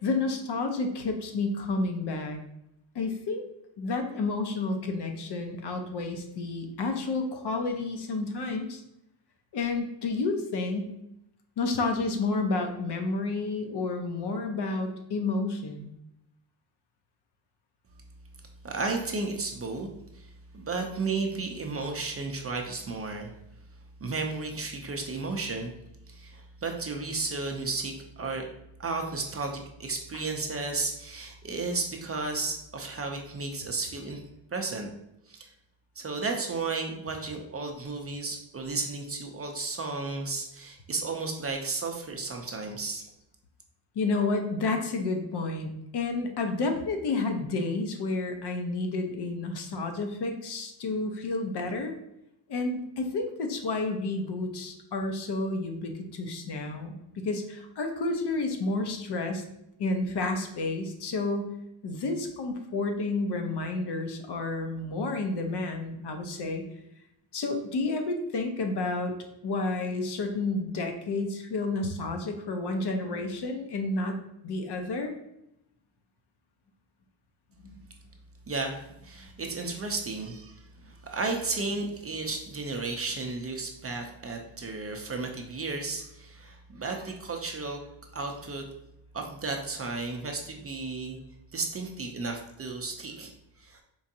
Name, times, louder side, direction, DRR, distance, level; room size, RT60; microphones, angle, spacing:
voice 1, 0.0-2.4 2.9-3.4 3.8-8.8 9.5-10.9 11.6-15.9 30.1-30.3 44.0-52.0 52.5-59.4 59.8-61.5 61.8-66.6 67.3-69.1 69.4-75.1 77.6-77.9, left 3 dB, 55° left, 4 dB, 0.7 m, -30 dB
voice 2, 18.6-19.9 20.1-23.3 24.0-25.7 26.1-28.5 28.8-34.2 34.5-34.9 35.3-35.5 36.0-43.0 78.5-87.8 88.1-88.7 89.1-91.2 91.5-93.3 93.6-93.8, right 3 dB, 30° right, 2 dB, 0.5 m, -33 dB
4.6 x 2.4 x 2.7 m, 0.81 s
cardioid pair, 85°, 49 cm